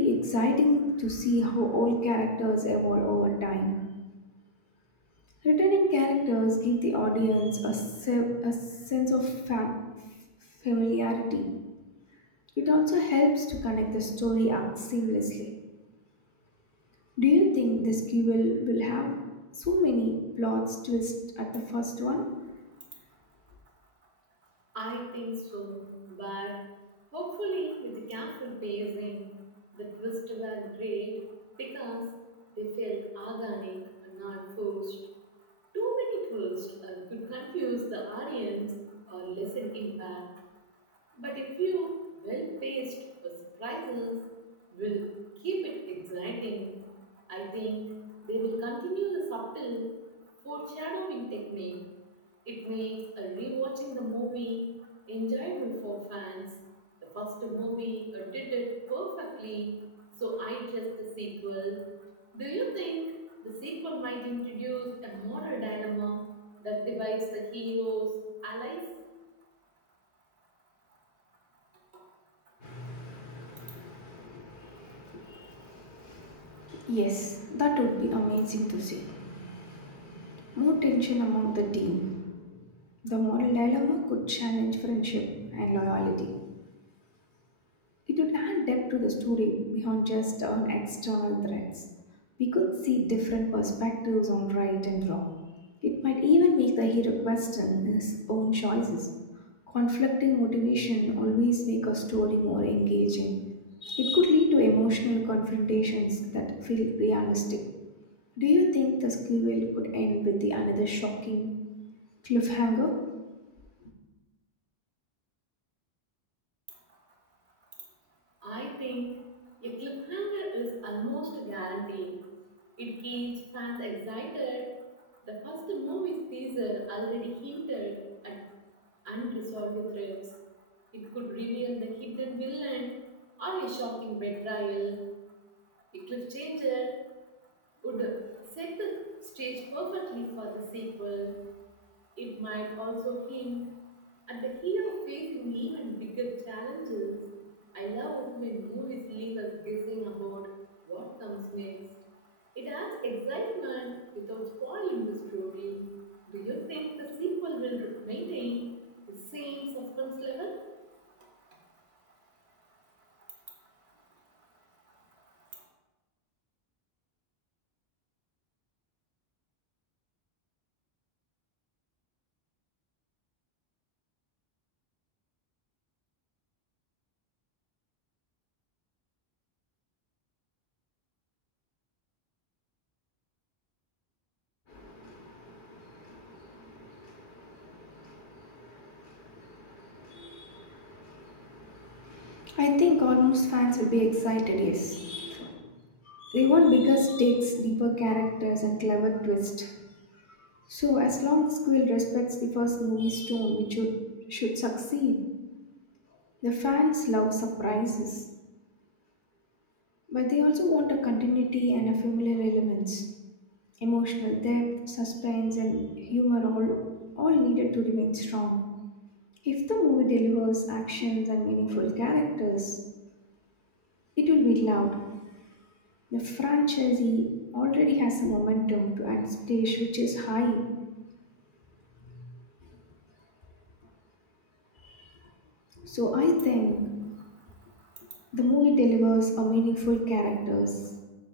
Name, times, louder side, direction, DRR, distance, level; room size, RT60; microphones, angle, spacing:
voice 1, 0.0-3.8 5.4-8.5 8.9-9.7 10.6-11.5 12.6-15.5 17.2-19.2 19.6-22.2 72.6-82.3 83.0-86.3 88.1-91.6 92.4-95.3 95.8-99.0 99.7-103.3 103.8-107.6 108.4-111.5 112.2-113.0 184.7-195.6 196.1-199.7 200.7-203.9 204.3-205.2 206.4-208.1 210.1-213.0 213.8-216.8 217.2-218.6 219.4-222.7 224.2-224.9 226.1-227.3 227.5-230.6 232.1-232.2 234.8-235.0 235.8-236.8 238.3-240.7, left 1 dB, 55° left, 1 dB, 1.3 m, -26 dB
voice 2, 24.7-26.6 27.1-29.4 29.7-31.3 31.5-32.1 32.6-35.0 35.7-38.8 39.1-40.3 41.1-44.3 44.7-45.1 45.4-46.8 47.3-48.0 48.2-49.9 50.4-51.8 52.5-54.7 55.1-56.5 57.0-59.8 60.2-61.9 62.3-66.2 66.6-68.1 68.4-68.9 71.9-72.0 118.4-119.2 119.6-122.2 122.8-124.7 125.2-128.4 129.0-130.2 130.9-132.9 133.4-135.1 135.9-137.0 137.8-141.6 142.2-143.8 144.3-147.3 147.7-150.5 150.8-151.8 152.6-156.0 156.2-158.7 159.1-160.6 161.2-161.3 165.5-165.6 237.4-237.5 237.8-238.3, right 2 dB, 85° right, -1 dB, 1.9 m, -35 dB
13.5 x 6.7 x 2.4 m, 1.1 s
omnidirectional pair, 1.0 m